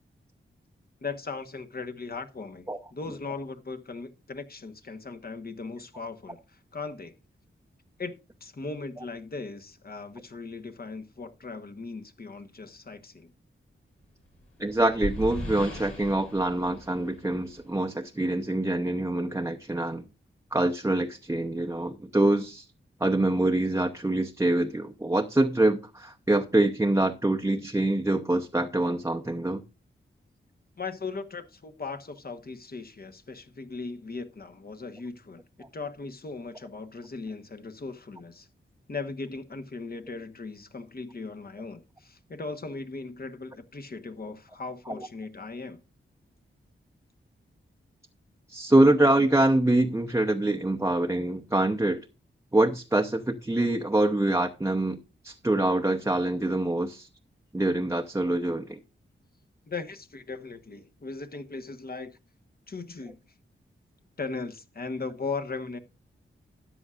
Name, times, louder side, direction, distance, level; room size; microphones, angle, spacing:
voice 1, 1.0-7.1 8.0-13.3 30.8-35.4 35.7-38.5 38.9-45.8 59.7-62.2 62.7-63.2 64.2-65.8, left 4 dB, 45° left, 1.2 m, -38 dB
sound 1, 14.2-17.9, left 1 dB, 85° left, 3.6 m, -38 dB
voice 2, 14.6-20.0 20.5-22.6 23.0-29.6 44.9-45.1 48.5-52.1 52.5-55.0 55.2-57.1 57.5-58.8, right 1 dB, 15° right, 0.7 m, -25 dB
13.0 x 9.6 x 2.4 m
cardioid pair, 70°, 21 cm